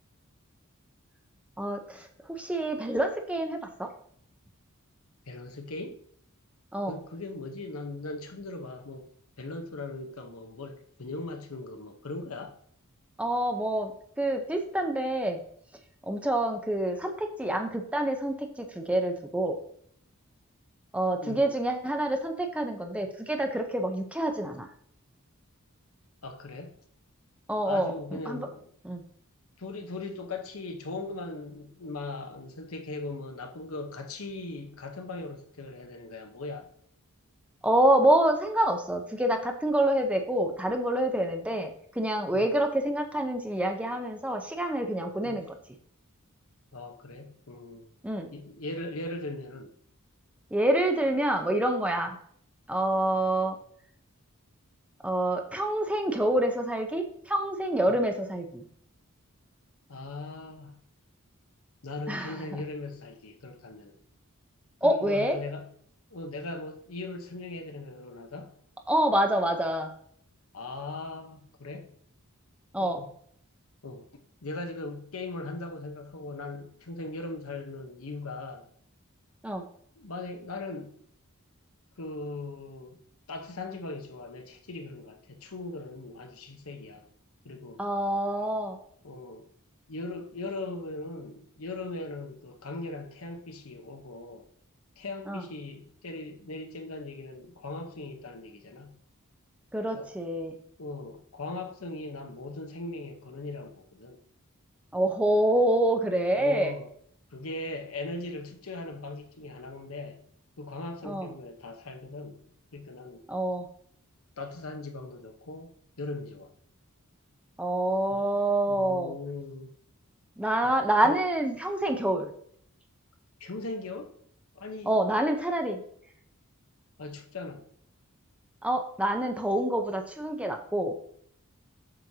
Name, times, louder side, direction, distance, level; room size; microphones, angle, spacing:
voice 1, 1.6-3.9 6.7-6.9 13.2-13.9 14.2-15.4 16.0-19.6 20.9-24.7 27.5-28.5 28.8-29.0 37.6-45.6 48.0-48.3 50.5-52.2 52.7-53.6 55.0-58.7 62.1-62.4 64.8-65.4 68.9-69.9 72.7-73.0 79.4-79.6 87.8-88.8 95.3-95.5 99.7-100.6 104.9-106.7 111.0-111.3 113.3-113.7 117.6-119.1 120.4-122.3 124.9-125.8 128.6-130.9, right 1 dB, 5° right, 0.7 m, -27 dB
voice 2, 5.3-6.0 6.8-9.1 9.4-12.6 21.2-21.5 26.2-26.8 27.6-28.7 29.6-36.7 42.3-42.6 45.2-45.4 46.7-47.9 48.3-49.7 57.9-58.0 59.9-60.8 61.8-64.0 64.8-65.7 66.1-68.6 70.5-71.9 72.8-73.2 73.8-74.1 74.4-78.7 80.0-81.0 82.0-83.0 83.3-87.1 87.4-87.8 89.0-89.5 89.9-94.5 95.0-99.0 99.9-100.1 100.8-104.2 106.3-106.9 107.3-110.2 110.6-112.5 112.7-113.2 114.4-116.5 118.1-118.2 118.7-119.8 120.6-120.7 121.0-121.2 123.4-124.1 124.5-125.0 125.6-125.8 127.0-127.7, left 2 dB, 70° left, 1.0 m, -39 dB
7.6 x 6.4 x 2.8 m
head